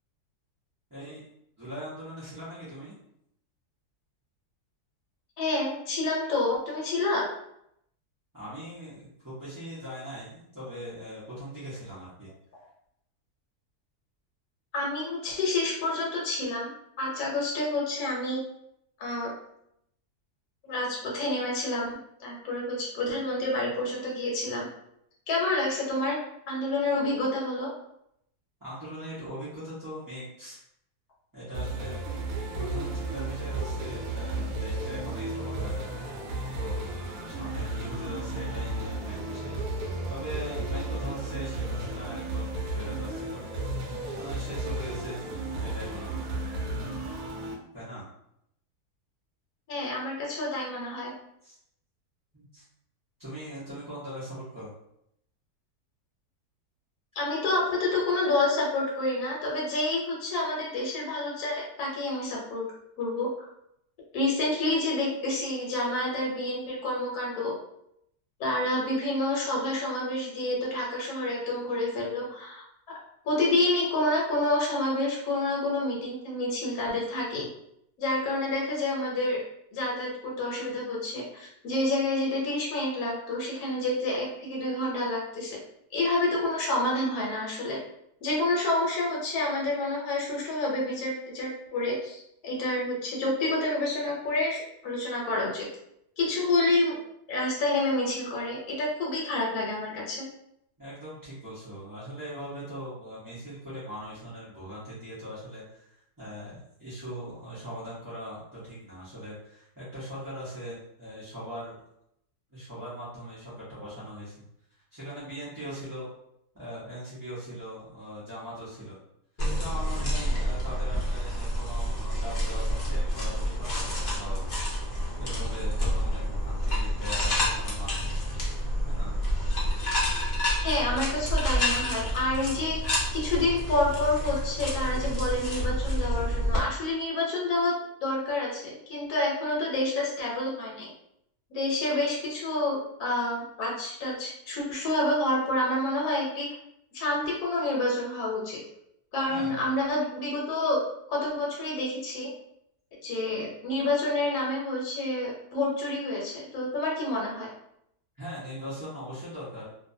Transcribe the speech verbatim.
এই জুলাই আন্দোলনে ছিল নাকি তুমি? হ্যাঁ, ছিলাম তো। তুমি ছিলা? আমি খুব বেশি যাই নাই, তবে আহ, প্রথম দিকে ছিলাম আর কি। আমি হচ্ছে শেষ পর্যন্ত ছিলাম। পাঁচ আগস্টে হচ্ছে আমি আহ রাজপথে নেমেছিলাম। তারপরে হচ্ছে প্রধানমন্ত্রীর বাড়ি পর্যন্ত গিয়েছিলাম। কেমন লাগছে তোমার? আন্দোলনের অভিজ্ঞতা বলো। আন্দোলনের অভিজ্ঞতা তো মিক্স। এটা আসলে প্রধান চিন্তার বিষয় হচ্ছে আহ, দেশটা এখন এই তো অরাজক। তো সামনে কি হতে যাচ্ছে এটাই মেন বিষয়। তবে মেন কথা হচ্ছে শেখ হাসিনা একদম স্বৈরাচার ছিল। আহ, সে চলে গেছে, এটাই বড় কথা, তাই না? হ্যাঁ, আমার কাছেও তাই মনে হয়। তুমি তুমি কোন দলে সাপোর্ট করো? আমি তো আপাতত কোনো দল সাপোর্ট করি না, তবে যেই হচ্ছে আমাদের দেশের ভালো চায় তাকেই আমি সাপোর্ট করব। রিসেন্টলি যে দেখতেছি জামায়াত আর বিএনপির কর্মকাণ্ড, তারা বিভিন্ন সভা সমাবেশ দিয়ে তো ঢাকা শহর একদম ভরে ফেললো। প্রতিদিনই কোনো না কোনো সমাবেশ, কোনো না কোনো মিটিং মিছিল তাদের থাকেই। যার কারণে দেখা যায় আমাদের যাতায়াত করতে অসুবিধা হচ্ছে। যে জায়গায় যেতে তিরিশ মিনিট লাগতো সেখানে যেতে এক থেকে দুই ঘন্টা লাগতেছে। এভাবে তো কোনো সমাধান হয় না আসলে। যে কোনো সমস্যা হচ্ছে আমাদের মনে হয় সুষ্ঠুভাবে বিচার টিচার করে, এটার হচ্ছে যৌক্তিকতা বিবেচনা করে আলোচনা করা উচিত। কিছু হলেই রাস্তায় নেমে মিছিল করে, এটা খুবই খারাপ লাগে আমার কাছে। একদম ঠিক বলছো। আসলে এভাবে তো আহ, মিছিল করে মানুষজনের ভোগান্তি দিয়ে তো আসলে ইস্যু সমাধান করা তো ঠিক না আসলে। একটা সরকার আছে, আহ, সবার সবার মাধ্যমে সরকারটা বসানো হয়েছে। সেখানে বিএনপিও ছিল, এনসিপিও ছিল, আহ, জামাতও ছিল। কিন্তু আমার মনে হয় আহ, তাদের আসলে আহ, কোনো দাবি দেওয়া থাকলে সরাসরি সরকারের কাছে যাওয়া উচিত। এভাবে জনগণের ভোগান্তি দেওয়াটা আসলে কোনো মানে হচ্ছে না, তাই না? হ্যাঁ, আমার কাছেও তাই মনে হয়। আর এই যে কিছুদিন পর পর হচ্ছে তারা যে বলে নির্বাচন দেওয়ার জন্য, আসলে নির্বাচন দেওয়া দরকার আছে, কিন্তু এখনো তো দেশটা স্টেবল হয় নাই। দেশে বেশ কিছু আহ কাজ টাজ সুষ্ঠুভাবে হওয়ার পর আমার মনে হয় একটি শান্তিপূর্ণ নির্বাচন হওয়া উচিত। কারণ হ্যাঁ, আমরা বিগত কত বছরই দেখেছি যে নির্বাচনের নামে হচ্ছে ভোট চুরি হয়েছে। তো তোমার কি মনে হয়? হ্যাঁ, নির্বাচন অবশ্যই দরকার।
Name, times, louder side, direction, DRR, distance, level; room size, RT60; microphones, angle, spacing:
voice 1, 0.9-1.2 1.6-3.0 8.3-12.3 28.6-30.6 31.3-32.0 32.6-35.9 36.5-39.5 40.1-43.4 44.2-45.2 45.6-46.4 47.7-48.0 51.4-51.6 52.3-52.6 53.2-54.7 100.8-105.9 106.2-111.8 112.5-114.4 114.9-116.0 116.5-118.9 119.6-124.4 125.2-128.3 128.8-129.1 149.3-149.7 158.2-159.7, equal, 30° right, -11 dB, 0.4 m, -40 dB
voice 2, 5.4-7.2 14.7-16.7 17.0-18.4 19.0-19.3 20.6-24.7 25.3-26.2 26.5-27.7 49.7-51.1 57.2-62.6 63.0-63.5 64.1-67.5 68.4-72.6 73.2-77.5 78.0-79.4 79.7-85.6 85.9-87.8 88.2-95.7 96.2-97.0 97.3-100.2 130.6-137.7 138.0-140.9 141.5-146.5 146.9-148.6 149.1-150.8 151.1-152.3 153.0-157.5, left 2 dB, 70° left, -4 dB, 1.2 m, -28 dB
sound 1, 31.5-47.5, right 2 dB, 70° right, 0.9 m, -33 dB
sound 2, 119.4-136.6, equal, 50° left, 0.7 m, -28 dB
2.7 x 2.2 x 2.6 m, 0.76 s
omnidirectional pair, 1.7 m